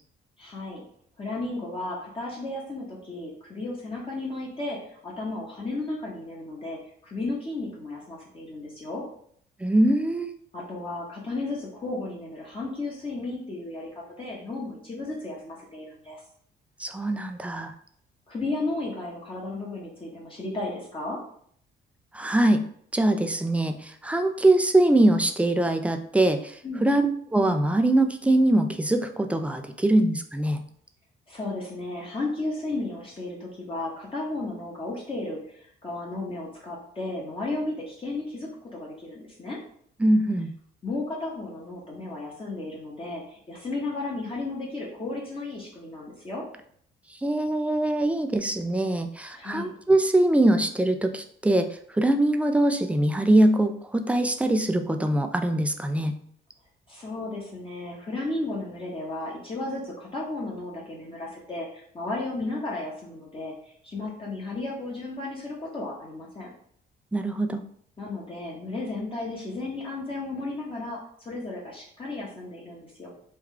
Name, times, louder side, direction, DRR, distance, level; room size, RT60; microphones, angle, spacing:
voice 1, 0.4-0.8 1.2-9.0 10.5-13.9 14.2-16.2 18.3-21.2 26.6-26.8 31.3-39.6 40.8-46.4 49.3-49.7 56.9-63.5 63.8-66.5 68.0-73.1, left 2 dB, 25° left, -4 dB, 0.9 m, -34 dB
voice 2, 9.6-10.3 16.8-17.7 22.1-22.6 22.9-27.1 27.3-30.6 40.0-40.5 47.1-56.2 67.1-67.6, right 1 dB, 5° right, 6 dB, 0.3 m, -23 dB
3.1 x 2.3 x 3.7 m, 0.64 s
cardioid pair, 90°, 20 cm